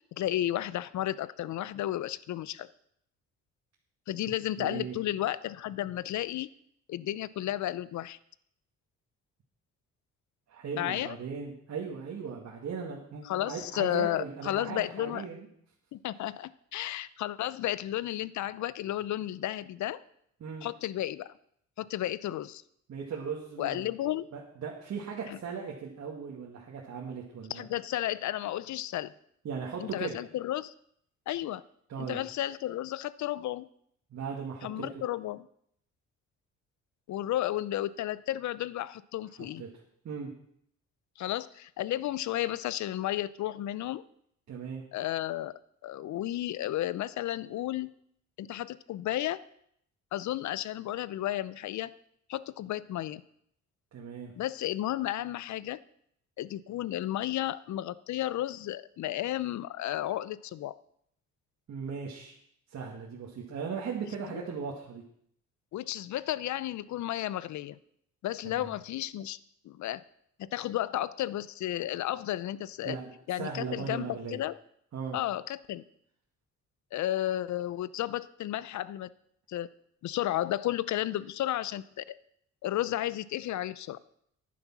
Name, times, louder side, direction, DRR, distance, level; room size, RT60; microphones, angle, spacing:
voice 1, 0.1-2.7 4.1-6.5 6.9-8.2 10.8-11.1 13.3-15.3 15.9-20.0 20.6-21.3 21.8-22.6 23.6-24.3 25.3-25.4 27.5-29.1 29.8-30.7 31.3-31.6 32.1-33.7 34.6-35.4 37.1-39.6 41.2-44.0 44.9-47.9 48.4-49.4 50.1-51.9 52.3-53.2 54.4-55.8 56.4-60.7 65.7-67.8 68.2-69.4 69.6-70.0 70.4-73.0 73.3-74.6 75.1-75.8 76.9-79.1 79.5-79.7 80.0-82.2 82.6-84.0, left 13 dB, 70° left, 18 dB, 0.6 m, -33 dB
voice 2, 4.6-4.9 10.5-15.5 20.4-20.7 22.9-23.9 24.3-27.7 29.4-30.2 31.9-32.2 34.1-34.9 39.4-39.7 40.0-40.3 44.5-44.8 53.9-54.3 61.7-62.4 62.7-65.0 68.6-68.7 72.8-74.4 74.9-75.2, right 6 dB, 60° right, -2 dB, 2.2 m, -38 dB
10.5 x 9.9 x 6.0 m, 0.69 s
cardioid pair, 90°, 30 cm